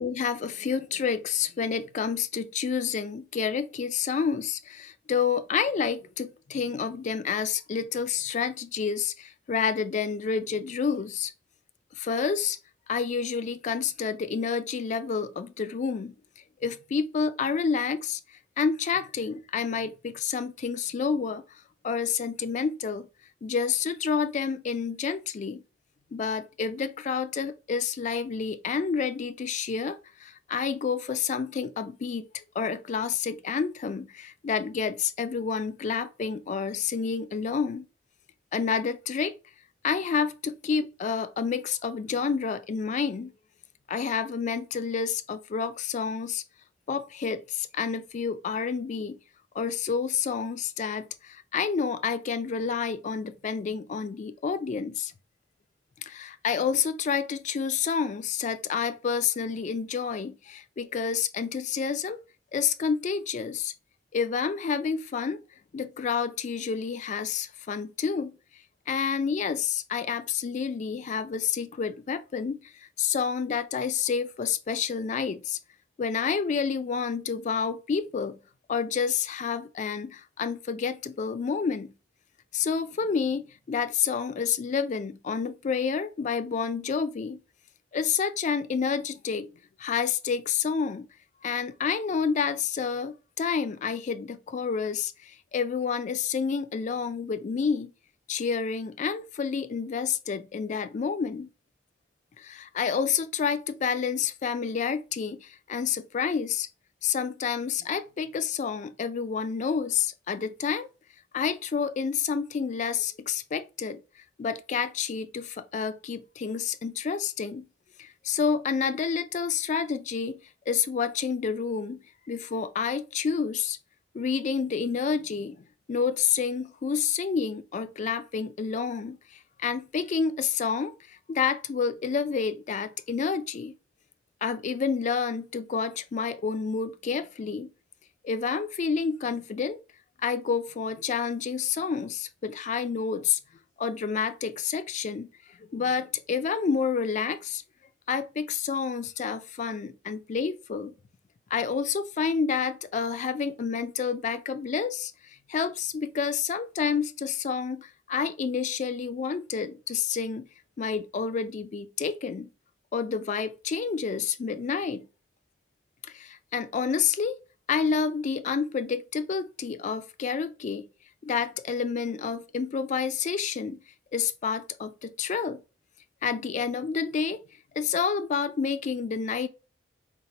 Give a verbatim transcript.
We have a few tricks when it comes to choosing karaoke sounds, though I like to think of them as little strategies rather than rigid rules. First, I usually consider the energy level of the room. If people are relaxed and chatting, I might pick something slower or sentimental just to draw them in gently. But if the crowd is lively and ready to cheer, I go for something upbeat or a classic anthem that gets everyone clapping or singing along. Another trick, I have to keep a, a mix of genre in mind. I have a mental list of rock songs, pop hits, and a few R and B or soul songs that I know I can rely on depending on the audience. I also try to choose songs that I personally enjoy because enthusiasm is contagious. If I'm having fun, the crowd usually has fun too. And yes, I absolutely have a secret weapon song that I save for special nights when I really want to wow people or just have an unforgettable moment. So for me, that song is Livin' on a Prayer by Bon Jovi. It's such an energetic, high stakes song, and I know that's the time I hit the chorus. Everyone is singing along with me, cheering and fully invested in that moment. I also try to balance familiarity and surprise. Sometimes I pick a song everyone knows, other time I throw in something less expected but catchy to f- uh, keep things interesting. So, another little strategy is watching the room before I choose, reading the energy, noticing who's singing or clapping along, and picking a song that will elevate that energy. I've even learned to gauge my own mood carefully. If I'm feeling confident, I go for challenging songs with high notes or dramatic section. But if I'm more relaxed, I pick songs that are fun and playful. I also find that uh, having a mental backup list helps because sometimes the song I initially wanted to sing might already be taken, or the vibe changes midnight. And honestly, I love the unpredictability of karaoke. That element of improvisation is part of the thrill. At the end of the day, it's all about making the night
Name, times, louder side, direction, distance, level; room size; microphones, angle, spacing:
voice 1, 0.0-11.3 12.0-12.6 12.9-16.1 16.6-18.2 18.6-21.4 21.8-23.1 23.4-25.6 26.1-37.9 38.5-39.4 39.8-43.3 43.9-46.4 46.9-49.2 49.5-55.1 56.0-62.2 62.5-63.7 64.1-65.4 65.7-68.3 68.9-72.7 73.0-75.6 76.0-78.4 78.7-81.9 82.5-87.4 87.9-89.5 89.8-91.1 91.4-97.9 98.3-101.5 102.4-106.7 107.0-110.9 111.3-114.0 114.4-117.7 118.0-123.8 124.1-129.2 129.6-133.7 134.4-137.7 138.2-139.8 140.2-143.4 143.8-145.3 145.6-147.6 148.1-150.9 151.5-155.1 155.5-160.5 160.8-162.5 162.9-165.1 166.1-167.4 167.7-170.9 171.2-173.8 174.1-175.6 176.2-177.4 177.8-179.5, left 6 dB, 40° left, 0.3 m, -29 dB
3.9 x 2.1 x 4.1 m
head